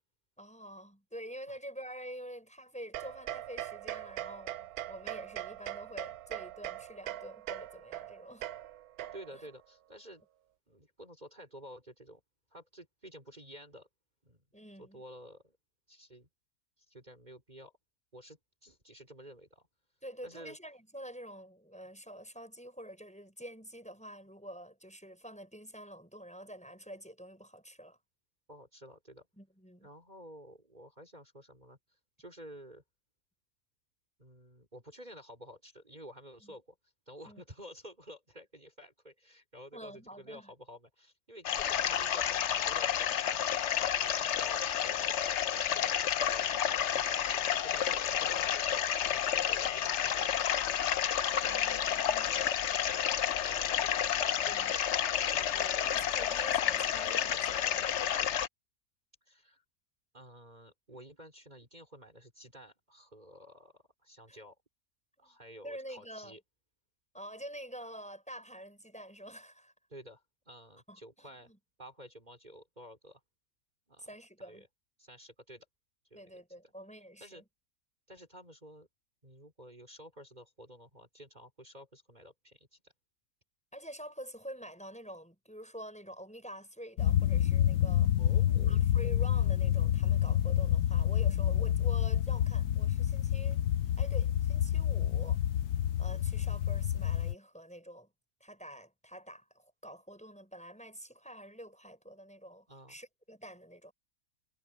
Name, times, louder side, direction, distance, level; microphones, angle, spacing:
voice 1, 0.4-8.5 9.3-9.5 14.5-15.0 20.0-28.0 29.4-29.9 36.4-36.5 37.2-37.4 39.7-40.5 51.4-52.9 53.4-53.7 54.5-54.7 55.5-57.9 64.3-64.4 65.2-65.3 65.6-66.4 67.1-69.7 70.9-71.6 74.0-74.6 76.1-77.4 83.7-88.1 88.7-93.6 94.0-95.4 96.0-98.1 98.4-103.9, equal, 5° left, 6.2 m, -47 dB
sound 1, 2.9-9.5, right 13 dB, 80° right, 1.1 m, -41 dB
voice 2, 9.1-10.2 10.7-12.2 12.5-13.9 14.2-14.4 14.8-15.6 15.9-16.3 16.8-17.7 18.1-19.7 20.2-20.6 28.5-29.3 29.8-32.8 34.2-36.8 37.1-43.1 43.7-45.3 45.7-50.4 52.5-52.6 53.5-54.0 54.4-54.6 55.3-56.0 59.3-59.6 60.1-64.5 65.2-66.4 69.9-71.5 71.8-73.2 73.9-74.1 74.4-74.7 75.0-75.7 76.1-76.4 77.2-77.4 78.1-78.9 79.2-82.9 88.2-88.8 102.7-103.0, equal, 30° right, 4.8 m, -52 dB
sound 2, 41.4-58.5, left 9 dB, 55° left, 0.9 m, -30 dB
sound 3, 87.0-97.3, left 11 dB, 90° left, 1.3 m, -28 dB
omnidirectional pair, 1.6 m